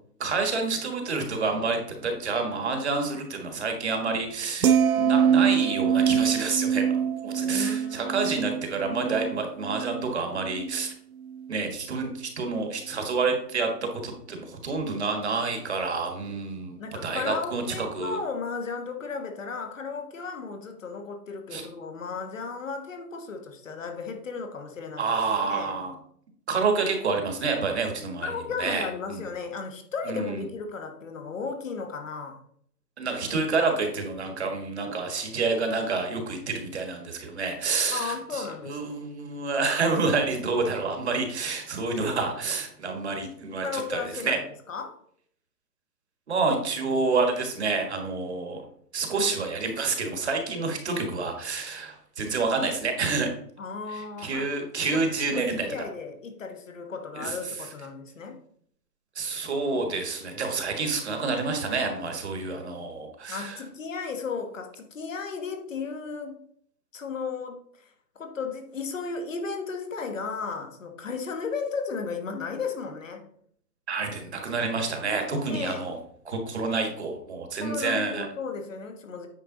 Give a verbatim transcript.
会社に勤めてる人があんまりだじゃあ麻雀するっていうのは最近あんまり な, ないような気がしますよね。社会人になってからあんまり大、ま、麻雀とかあんまりね 人, 人の誘われてやったことってほとんど な, ないから、うん、なんか大学の近く麻雀と比べたらカラオケはもうずっと残ってるけど麻雀は店舗数としてはだいぶ減ってるのかもしれないですね。あカラオケは結構ありますね、やっぱりね、うちの周りにもね。ありますよね。あの一人でもできるからっていうのが大きいのかな。うん、なんか一人カラオケっていうのなんか、うん、なんか知り合いがなんかよく言ってるみたいなんですけどね。あそうなんです。うん、あんまりどうだろう、あんまりそういうのは、あんまり、まあちょっとあれですね。ですか？まあ一応あれですね、あの、少しはやりますけども、最近のヒット曲は全然わかんないですね。あきゅうきゅうじゅうねんだいとか。行ったりすることがあるってことなんですね。そうですね。でも最近少なくなりましたね。あんまりそういうあの。あ、付き合い、そうか、付き合いでっていう、そのことじ、そういうイベント自体が、その会社のイベントっていうのが今ないですもんね。はい、でなくなりましたね。特にあね、のココロナ以降、もう全コロナ以降然。そうですよね。うちも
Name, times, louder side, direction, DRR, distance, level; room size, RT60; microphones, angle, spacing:
voice 1, 0.2-10.9 11.5-18.2 21.5-21.6 25.0-25.9 26.5-28.3 28.6-29.2 30.0-30.4 33.0-44.4 46.3-48.6 48.9-53.3 53.9-55.7 57.2-57.4 59.1-63.6 73.9-76.0 76.2-78.2, right 4 dB, 40° right, 4 dB, 1.6 m, -28 dB
sound 1, 4.6-10.9 11.2-11.6, right 8 dB, 60° right, 0.6 m, -25 dB
voice 2, 7.4-8.6 16.8-25.8 28.2-32.4 37.9-38.9 43.6-45.0 53.6-54.5 54.9-55.0 55.3-58.4 63.3-66.4 66.9-67.9 68.2-73.3 75.5-75.9 77.6-79.3, left 5 dB, 50° left, 5 dB, 1.4 m, -35 dB
8.9 x 5.6 x 3.8 m, 0.65 s
hypercardioid pair, 180°, 48 cm